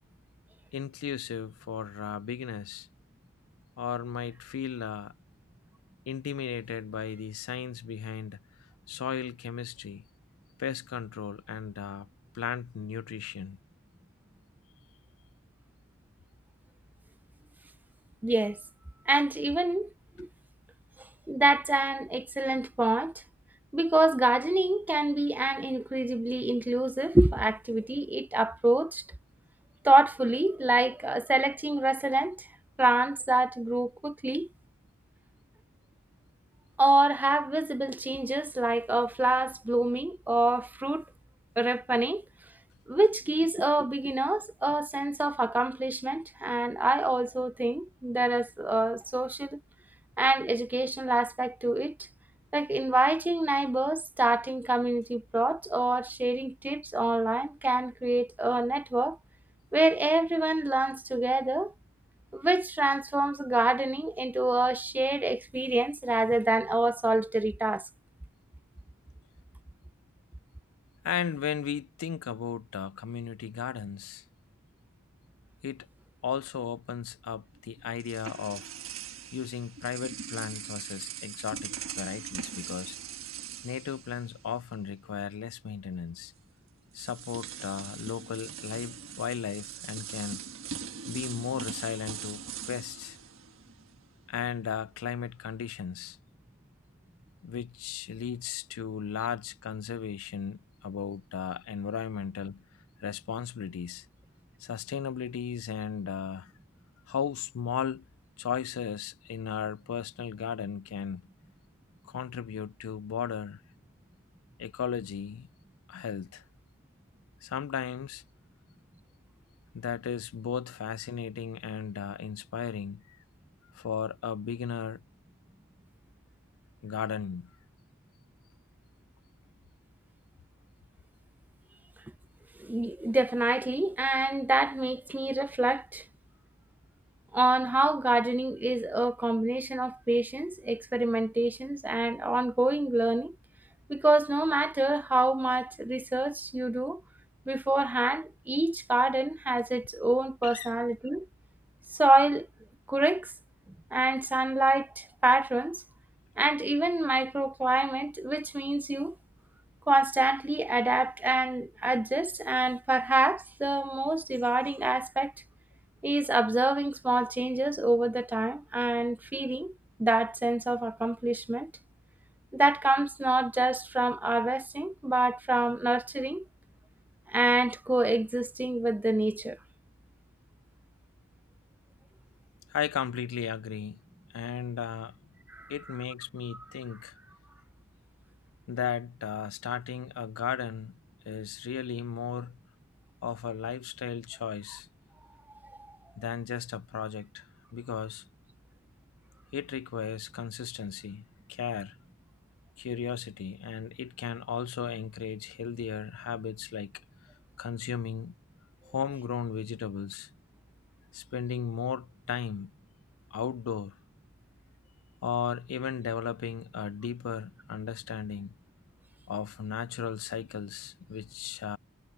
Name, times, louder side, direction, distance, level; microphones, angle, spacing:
voice 1, 0.7-2.9 3.8-5.1 6.1-8.4 8.9-10.0 10.6-12.1 12.3-13.6 71.0-74.2 75.6-75.9 76.2-78.7 79.3-83.0 83.6-86.3 86.9-90.4 91.1-93.2 94.3-96.2 97.4-102.6 103.0-104.0 104.6-106.5 107.1-108.0 108.4-111.2 112.1-113.6 114.6-115.5 115.9-116.4 117.4-118.2 119.7-123.2 123.7-125.0 126.8-127.5 150.4-150.7 182.7-184.0 184.3-185.1 185.7-187.1 188.7-190.9 191.3-192.6 193.2-194.9 196.2-197.4 197.7-198.2 199.5-201.9 202.8-206.9 207.6-208.3 208.9-210.3 211.1-212.7 213.3-213.9 215.2-218.5 219.3-221.8, left 8 dB, 75° left, 0.4 m, -35 dB
voice 2, 18.2-18.6 19.1-19.9 20.2-20.3 21.3-23.1 23.7-29.0 29.8-32.5 32.8-34.5 36.8-41.0 41.6-42.2 42.9-49.6 50.2-52.1 52.5-59.2 59.7-61.7 62.3-67.9 132.6-136.0 137.3-143.4 143.9-147.0 147.5-151.3 151.9-152.5 152.9-153.3 153.9-155.8 156.4-159.1 159.9-165.3 166.0-169.7 170.0-171.7 172.5-176.5 177.3-179.6 185.5-185.7, right 2 dB, 10° right, 0.3 m, -26 dB
sound 1, 77.5-84.8 85.0-85.2 86.4-86.5 86.9-94.1, right 8 dB, 65° right, 1.6 m, -41 dB
head